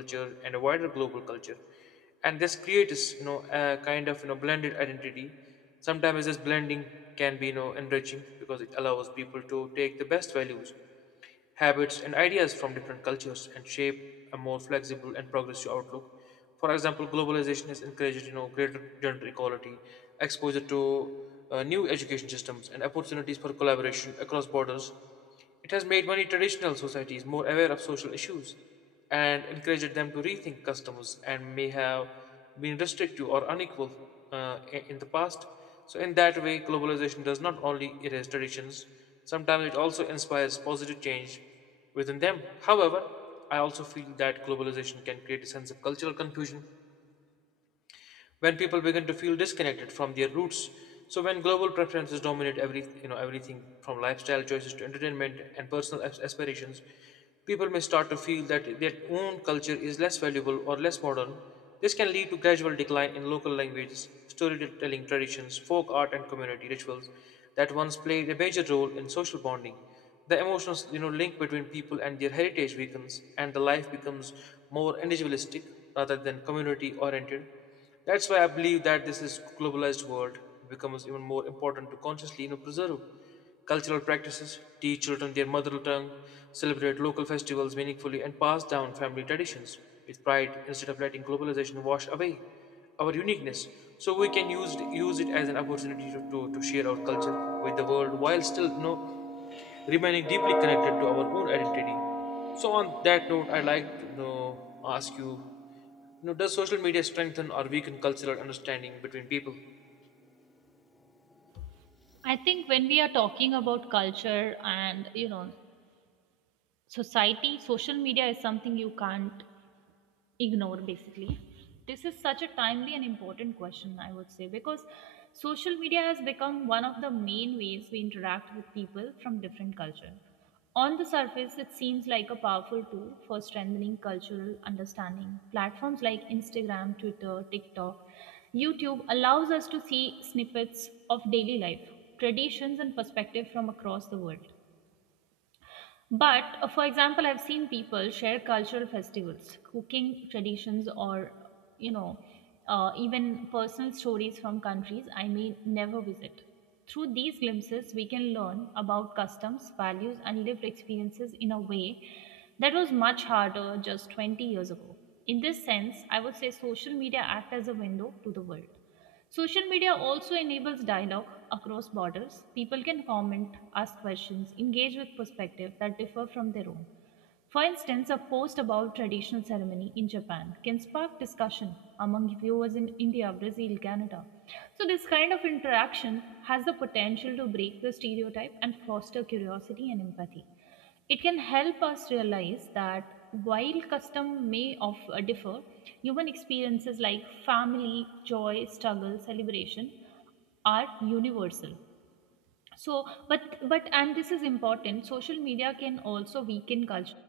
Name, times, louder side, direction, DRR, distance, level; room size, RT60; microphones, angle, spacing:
voice 1, 0.0-1.6 2.2-5.3 5.8-6.9 7.2-8.2 8.5-10.7 11.2-14.0 14.3-16.0 16.6-21.1 21.5-24.9 25.7-28.5 29.1-32.1 32.6-33.9 34.3-35.4 35.9-38.8 39.3-41.4 41.9-43.0 43.5-46.6 47.9-57.1 57.5-61.4 61.8-64.1 64.4-69.7 70.3-75.6 76.0-77.4 78.1-80.4 80.8-83.0 83.7-89.8 90.1-92.4 93.0-93.7 94.0-97.4 97.6-99.0 99.6-102.0 102.6-105.5 106.2-109.6, left 10 dB, 50° left, 13 dB, 0.8 m, -31 dB
sound 1, 94.2-106.1 107.1-108.4, equal, 10° left, 1.7 m, -34 dB
voice 2, 112.2-115.5 116.9-119.3 120.4-121.4 121.9-130.2 130.7-141.8 142.2-144.4 145.6-151.3 151.8-152.2 152.7-156.2 156.9-164.9 165.3-168.7 169.3-176.9 177.5-190.3 190.7-193.0 193.3-199.9 200.6-201.8 202.8-207.1, right 14 dB, 70° right, 16 dB, 0.6 m, -31 dB
29.0 x 17.5 x 8.1 m, 2.4 s
supercardioid pair, 115°, 0 cm